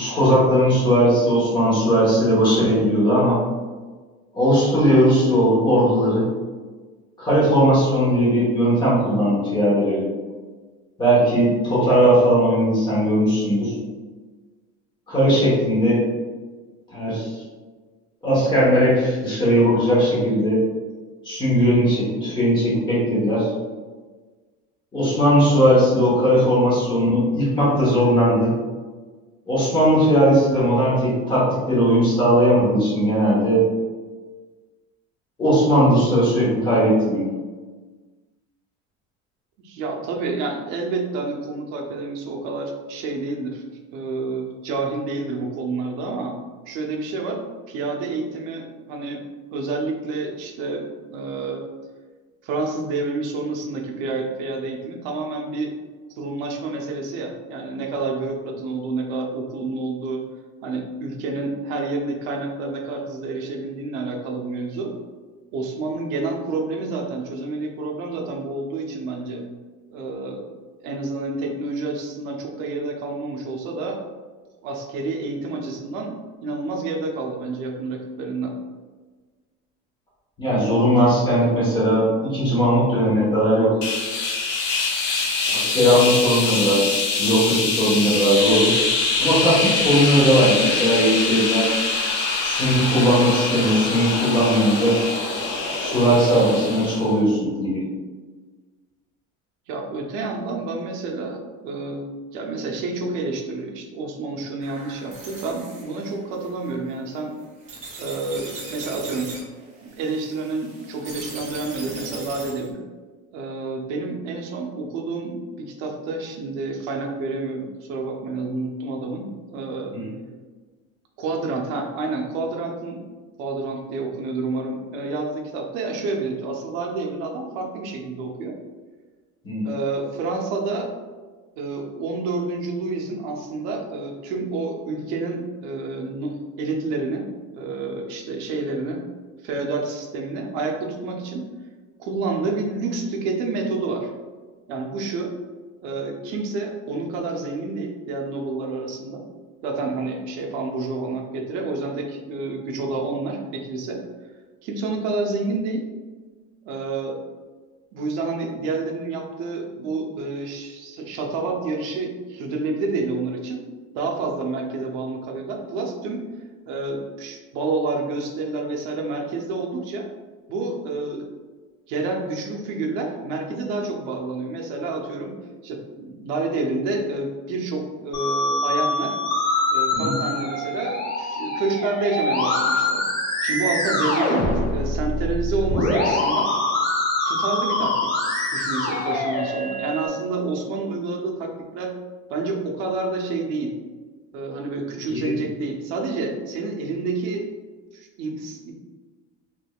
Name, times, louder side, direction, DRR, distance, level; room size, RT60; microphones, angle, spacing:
voice 1, 0.0-3.4 4.3-6.2 7.2-10.0 11.0-13.7 15.1-16.0 16.9-17.3 18.2-20.6 21.2-23.5 24.9-28.5 29.5-33.7 35.4-37.2 80.4-83.7 85.5-88.7 89.2-91.7 92.4-95.0 95.8-97.8 119.9-120.1 129.4-129.7 179.9-180.1 195.1-195.3, equal, 15° left, -7 dB, 1.1 m, -18 dB
voice 2, 39.6-43.6 43.9-46.3 46.7-47.4 47.7-49.2 49.5-51.7 52.4-55.7 56.1-60.2 60.6-64.9 65.5-69.4 69.9-70.5 70.8-74.0 74.6-76.1 76.4-78.5 85.4-85.8 99.7-107.3 108.0-109.4 109.8-112.8 113.3-119.9 121.2-123.1 123.4-128.5 129.6-130.9 131.6-137.2 137.5-139.0 139.4-141.4 142.0-144.1 144.7-145.3 145.8-149.2 149.6-154.0 154.6-155.8 156.6-157.2 157.9-163.6 163.9-166.2 166.7-170.1 170.5-171.3 171.9-175.3 175.6-179.2 179.7-183.0 183.4-186.5 187.3-188.2 188.5-191.9 192.3-193.7 194.3-197.5 197.9-198.7, right 3 dB, 75° right, 1 dB, 0.7 m, -29 dB
sound 1, 83.8-97.1, left 4 dB, 40° left, 0.5 m, -24 dB
sound 2, 104.6-112.7, right 3 dB, 25° right, 0.6 m, -40 dB
Musical instrument, 178.1-190.1, left 2 dB, 60° left, 1.1 m, -24 dB
3.4 x 3.2 x 2.3 m, 1.4 s
cardioid pair, 180°, 29 cm